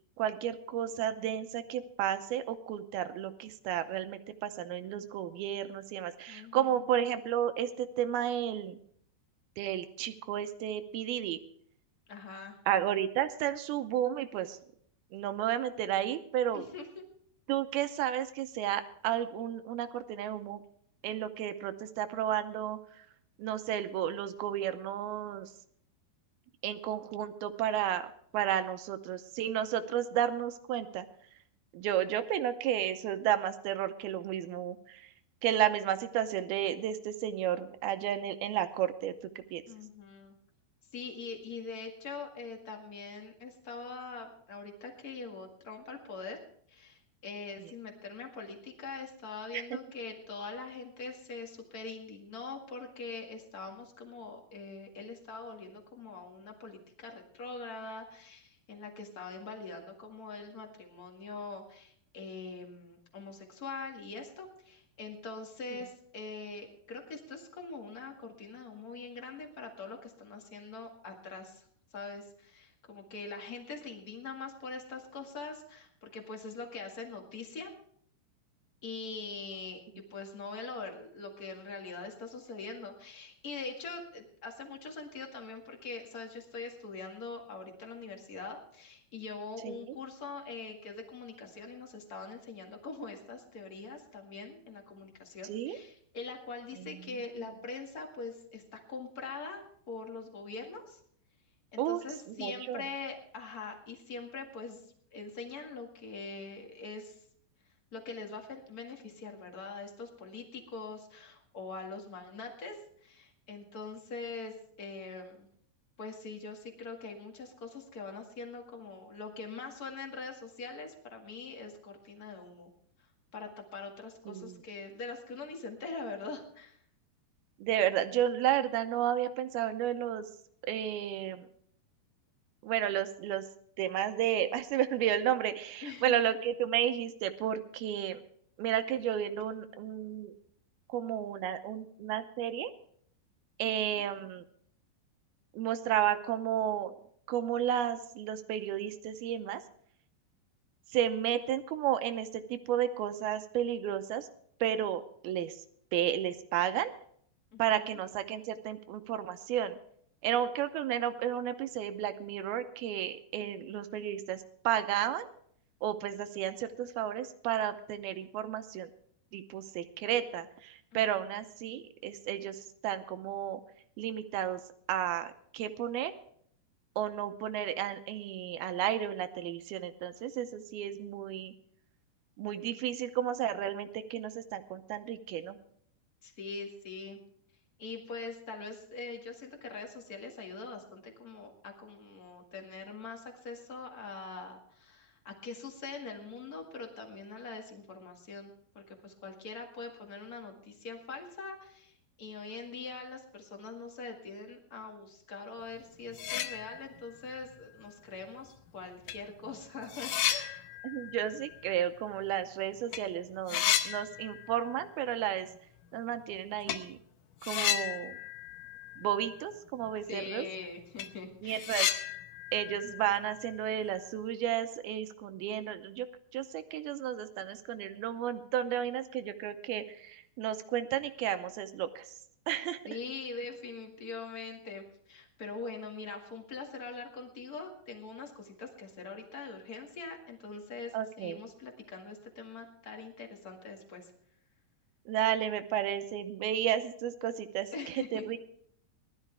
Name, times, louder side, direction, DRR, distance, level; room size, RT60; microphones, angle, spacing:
voice 1, 0.2-8.8 9.6-11.4 12.7-14.6 15.1-16.6 17.5-20.6 21.0-22.8 23.4-25.5 26.6-31.1 31.7-35.1 35.4-39.6 49.5-49.6 89.6-90.0 95.4-95.8 96.8-96.9 97.4-97.5 101.8-102.8 124.3-124.6 127.6-130.3 130.6-131.5 132.6-133.5 133.8-138.2 138.6-140.3 140.9-142.7 143.6-144.4 145.5-146.9 147.3-149.6 150.9-154.3 154.6-155.6 155.9-156.9 157.6-159.8 160.2-165.3 165.8-168.9 169.3-173.6 174.0-174.6 174.9-176.1 177.0-181.5 182.4-185.6 210.8-215.5 215.9-217.0 217.4-218.2 219.0-220.5 221.4-221.9 222.5-226.1 226.3-232.1 232.5-232.8 240.9-241.4 245.1-248.4, right 11 dB, 75° right, 9 dB, 2.4 m, -32 dB
voice 2, 6.3-6.7 12.1-12.6 16.5-17.0 39.7-40.3 40.9-46.4 46.7-71.6 71.9-77.7 78.8-101.0 101.7-104.8 105.1-107.2 107.9-115.5 116.0-122.7 123.3-126.8 135.8-136.2 143.8-144.1 157.5-158.0 163.6-163.7 170.9-171.0 186.2-187.2 187.8-210.7 220.1-221.7 232.8-244.1 247.7-248.3, left 4 dB, 45° left, 2 dB, 1.1 m, -43 dB
sound 1, 205.8-205.9 206.1-207.2 207.5-207.6 208.6-208.7 209.1-212.5 212.8-213.0 213.3-214.8 215.1-215.2 216.7-216.9 217.4-219.6 219.8-219.9 220.4-220.5 220.8-224.0, left 11 dB, 85° left, 1.9 m, -34 dB
20.0 x 13.0 x 3.4 m, 0.62 s
omnidirectional pair, 5.0 m